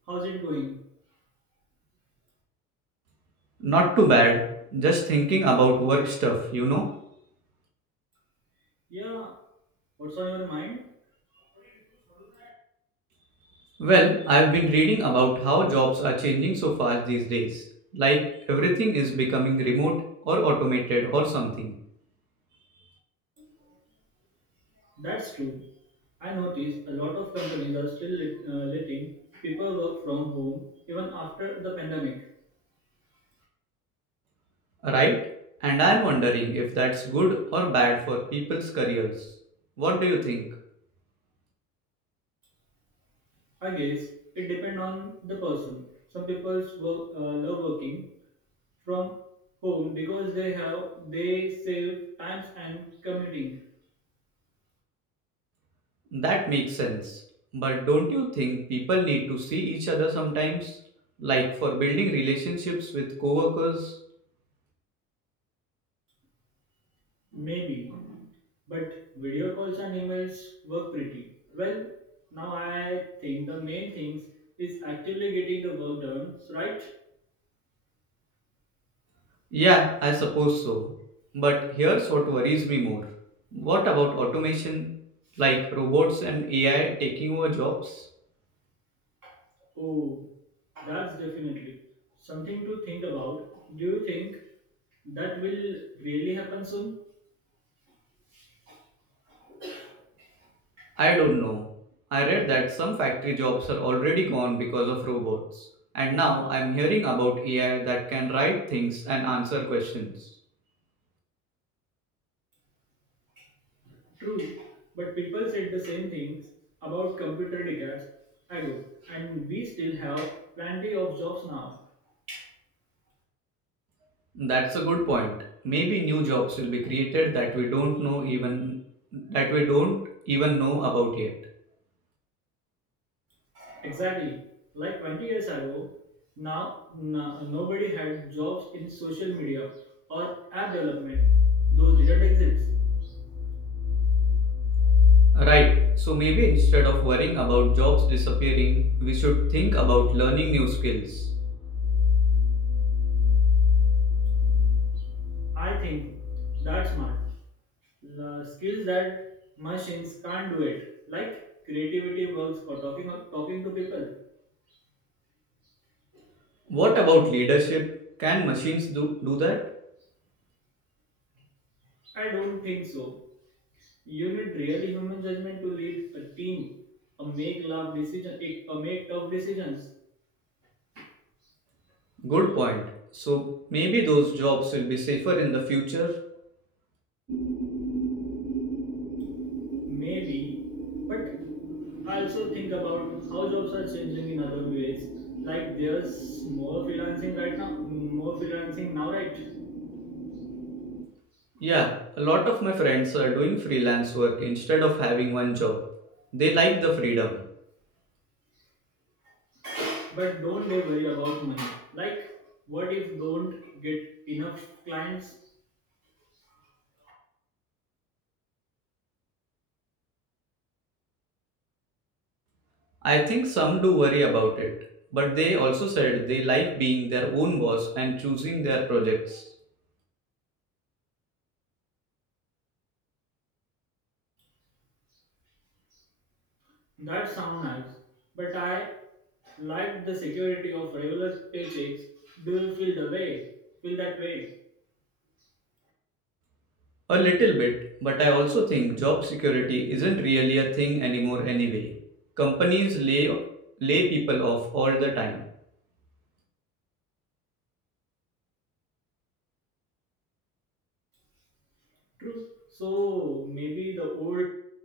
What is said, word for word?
How's it going? Not too bad. Just thinking about work stuff, you know? Yeah, what's on your mind? Well, I've been reading about how jobs are changing so fast these days. Like everything is becoming remote or automated or something. That's true. I notice a lot of companies are still let, uh, letting people work from home even after the pandemic. Right? And I'm wondering if that's good or bad for people's careers. What do you think? I guess it depends on the person. Some people work, uh, love working from home because they have they save times and commuting. That makes sense. But don't you think people need to see each other sometimes? Like for building relationships with coworkers? Maybe, but video calls and emails work pretty well. Now I think the main things is actively getting the work done, right? Yeah, I suppose so. But here's what worries me more. What about automation, like robots and A I taking over jobs? Oh, that's definitely something to think about. Do you think that will really happen soon? I don't know. I read that some factory jobs are already gone because of robots. And now I'm hearing about A I that can write things and answer questions. True, but people said the same things about computer decades ago, and we still have plenty of jobs now. That's a good point. Maybe new jobs will be created that we don't know even that we don't even know about yet. Exactly, like twenty years ago, now no- nobody had jobs in social media or app development. Those didn't exist. Right. So maybe instead of worrying about jobs disappearing, we should think about learning new skills. I think that's smart. The skills that machines can't do it, like creativity works for talking talking to people. What about leadership? Can machines do, do that? I don't think so. You need really human judgment to lead a team, a make love decision, a make tough decisions. Good point. So maybe those jobs will be safer in the future. Maybe, but I also think about how jobs are changing in other ways. Like there's more freelancing right now, more freelancing now, right? Yeah, a lot of my friends are doing freelance work instead of having one job. They like the freedom. But don't they worry about money? Like, what if don't get enough clients? I think some do worry about it, but they also said they like being their own boss and choosing their projects. That sounds nice. But I like the security of regular paychecks. Do you feel the way? Feel that way? A little bit, but I also think job security isn't really a thing anymore anyway. Companies lay, lay people off all the time. True. So maybe the old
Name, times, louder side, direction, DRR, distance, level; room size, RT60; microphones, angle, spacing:
voice 1, 0.1-0.8 8.9-9.3 10.0-10.8 11.5-11.8 12.1-12.5 25.0-25.6 26.2-32.1 43.6-44.1 44.3-45.8 46.1-48.0 48.9-49.1 49.6-53.6 67.3-68.2 68.7-68.9 69.1-71.9 72.3-74.2 74.6-76.9 89.2-89.3 89.7-90.3 90.7-91.7 92.2-94.3 95.0-96.9 98.3-98.8 99.5-99.9 100.8-100.9 113.4-113.5 114.2-114.7 114.9-116.4 116.8-118.0 118.5-121.7 122.3-122.5 133.5-134.4 134.7-135.9 136.4-139.7 140.1-141.2 141.7-142.5 143.0-143.1 155.5-156.1 156.6-157.1 158.0-159.1 159.6-160.8 161.1-161.3 161.6-164.1 166.1-166.2 172.0-173.2 173.8-176.7 177.2-179.9 180.9-181.0 189.9-190.5 191.1-191.3 192.0-195.0 195.4-199.4 209.6-212.4 212.7-214.0 214.3-215.3 237.0-237.9 238.3-238.9 239.4-243.4 243.8-244.4 262.2-262.4 262.7-264.4, equal, 50° right, -4 dB, 1.7 m, -32 dB
voice 2, 3.6-4.4 4.7-6.9 13.8-17.6 17.9-18.2 18.5-20.0 20.2-21.7 34.8-35.2 35.6-39.1 39.8-40.4 56.1-57.2 57.5-60.8 61.2-63.9 79.5-80.9 81.3-83.0 83.5-84.9 85.4-88.0 101.0-101.7 102.1-105.7 105.9-110.1 124.3-125.3 125.6-128.7 129.1-130.0 130.3-131.3 145.3-145.7 146.0-151.3 166.7-167.8 168.2-169.6 182.2-182.8 183.1-183.4 183.7-186.1 201.6-201.9 202.2-205.8 206.3-207.4 223.0-224.7 225.1-229.4 247.1-251.9 252.4-253.4 253.8-255.4, right 1 dB, 70° right, 2 dB, 1.0 m, -24 dB
sound 1, 141.1-157.3, left 5 dB, 10° left, 0.5 m, -22 dB
sound 2, 187.3-201.0, right 3 dB, 10° right, 1.1 m, -35 dB
5.6 x 2.5 x 3.0 m, 0.75 s
figure-of-eight pair, 60°, 44 cm